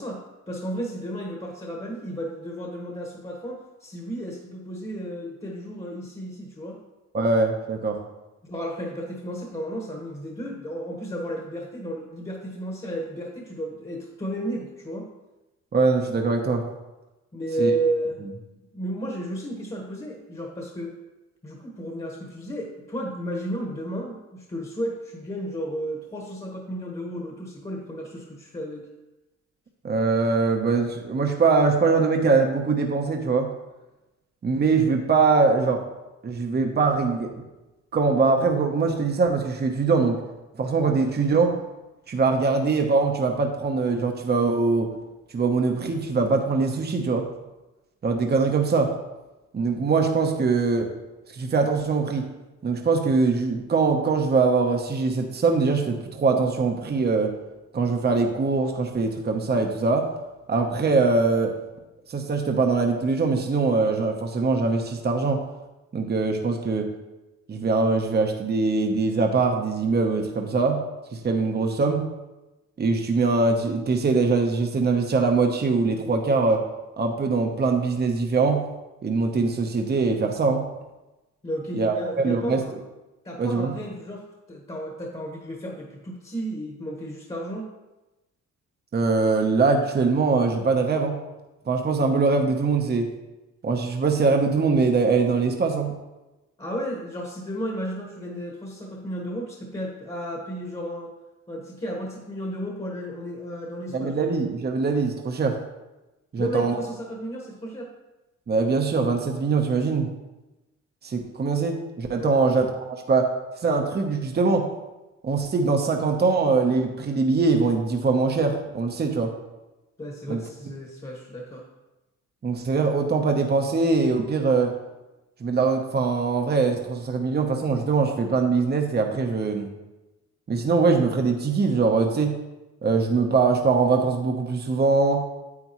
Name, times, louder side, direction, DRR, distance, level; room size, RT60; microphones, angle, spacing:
voice 1, 0.0-6.8 8.4-15.1 17.3-18.2 18.5-20.9 21.4-28.8 81.4-82.7 83.2-87.7 96.6-101.1 101.5-104.3 106.4-107.9 112.2-112.6 120.0-121.6, right 1 dB, 20° left, -1 dB, 1.5 m, -33 dB
voice 2, 7.1-8.0 15.7-16.6 17.6-17.7 29.8-33.5 34.4-35.8 36.2-37.3 37.9-40.2 40.6-41.6 42.1-44.9 45.3-47.3 48.0-48.9 49.5-50.9 51.3-52.3 52.6-57.3 57.7-60.1 60.5-61.5 62.1-65.4 65.9-66.9 67.5-70.8 71.1-72.1 72.8-76.6 77.0-78.6 79.0-80.6 81.8-82.6 83.4-83.7 88.9-91.2 91.7-93.1 93.6-95.9 103.9-105.6 106.3-106.8 108.5-110.1 111.0-113.3 113.6-114.7 115.2-119.3 120.3-120.4 122.4-124.7 125.4-129.7 130.5-132.3 132.8-135.2, right 4 dB, 35° right, 3 dB, 1.0 m, -22 dB
9.6 x 7.9 x 3.1 m, 1.0 s
cardioid pair, 90°, 30 cm